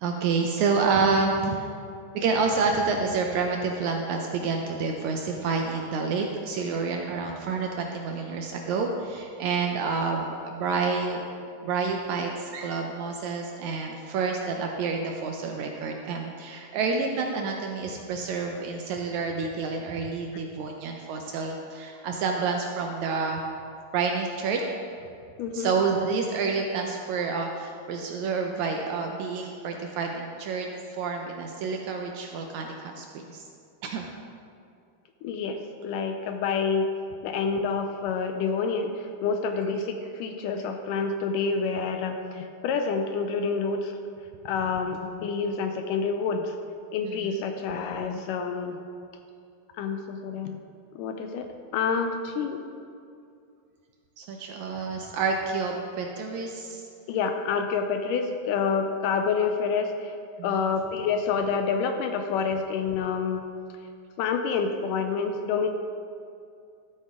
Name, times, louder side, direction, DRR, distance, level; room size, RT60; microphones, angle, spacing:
voice 1, 0.0-1.6 2.1-11.2 11.6-23.4 23.9-24.7 25.5-33.4 33.8-34.1 47.1-47.4 54.2-56.8 60.4-60.6, right 4 dB, 80° right, 2 dB, 1.7 m, -28 dB
voice 2, 25.4-25.7 35.2-36.9 37.2-43.9 44.5-46.6 46.9-48.8 49.7-50.6 50.9-51.5 51.7-52.6 55.0-55.2 57.1-60.2 60.4-63.4 64.2-65.7, left 5 dB, 80° left, 5 dB, 2.1 m, -28 dB
13.0 x 8.5 x 3.6 m, 2.4 s
omnidirectional pair, 4.0 m